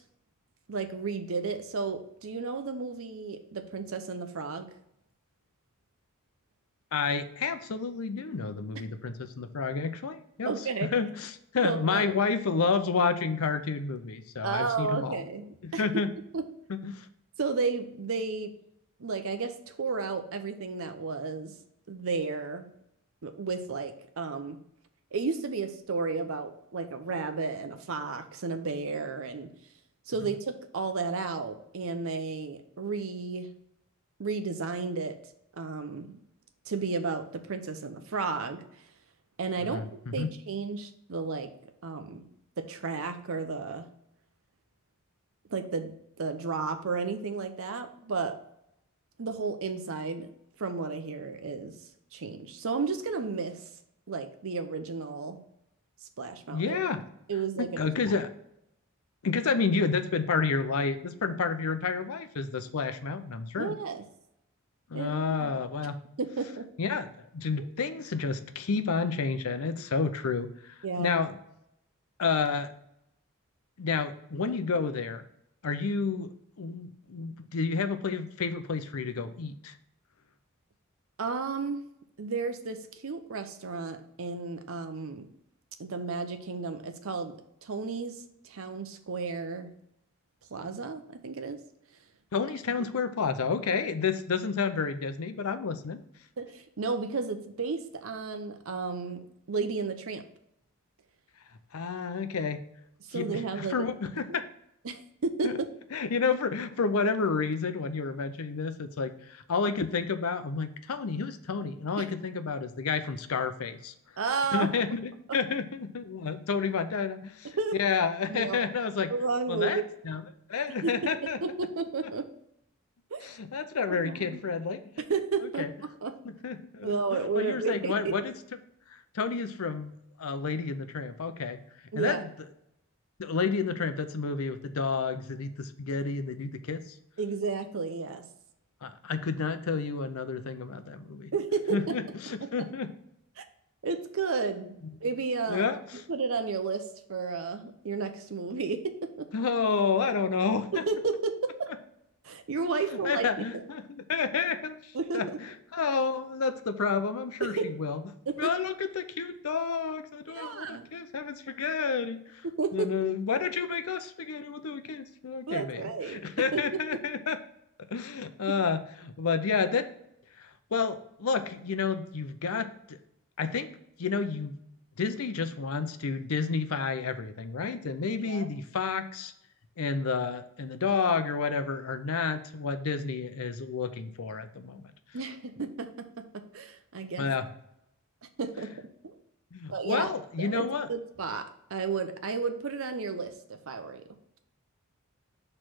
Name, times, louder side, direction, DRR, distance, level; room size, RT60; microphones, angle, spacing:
voice 1, 0.7-4.7 10.4-10.9 11.6-12.1 14.4-15.8 16.3-16.4 17.4-18.5 19.0-21.5 21.9-22.7 23.2-24.6 25.1-29.5 30.1-33.5 34.2-35.1 35.6-36.2 36.7-38.6 39.4-41.5 41.8-42.2 42.6-43.9 45.5-48.4 49.2-50.3 50.6-51.7 52.1-53.6 54.1-55.4 56.2-56.8 57.3-57.7 63.6-64.0 64.9-65.1 65.4-65.5 66.2-66.7 67.6-67.7 70.8-71.2 81.2-81.8 82.2-85.3 85.8-89.7 90.5-91.6 92.8-92.9 96.4-100.2 103.1-103.8 104.8-105.7 112.0-112.1 114.2-114.7 117.4-117.8 118.3-118.7 119.1-119.8 120.8-121.0 121.4-122.3 123.1-123.3 124.0-124.4 125.0-126.1 126.8-128.1 131.9-132.2 137.2-138.2 141.3-141.9 142.3-142.7 143.4-143.5 143.8-144.8 145.0-145.7 146.1-149.3 150.7-151.7 152.2-153.7 154.9-155.4 157.4-157.8 158.3-158.5 160.3-160.9 162.4-163.1 165.5-166.6 178.2-178.5 185.1-187.3 188.4-188.7 189.0-189.1 189.7-190.1 190.4-194.0, right 4 dB, 70° right, 8 dB, 0.7 m, -32 dB
voice 2, 6.9-10.5 10.9-15.2 15.6-16.1 16.7-17.1 39.6-40.3 56.5-57.0 57.6-58.3 59.2-63.8 64.9-66.0 66.8-71.4 72.2-72.7 73.8-75.2 75.6-76.3 76.6-79.7 92.3-96.0 101.7-102.6 103.1-104.4 105.4-105.6 105.9-113.9 114.5-119.1 119.5-120.2 120.5-121.4 123.2-124.8 125.6-125.7 126.2-128.3 129.1-129.9 130.2-131.6 131.9-132.3 133.2-136.9 138.8-141.3 141.7-142.9 145.5-145.8 149.3-150.8 152.9-158.0 158.4-162.2 162.7-167.4 167.9-169.9 170.7-173.0 173.4-173.7 174.0-174.6 175.0-179.3 179.8-184.9 187.2-187.5 189.5-190.9, left 5 dB, 80° left, 10 dB, 0.6 m, -30 dB
6.4 x 3.3 x 5.9 m, 0.77 s
head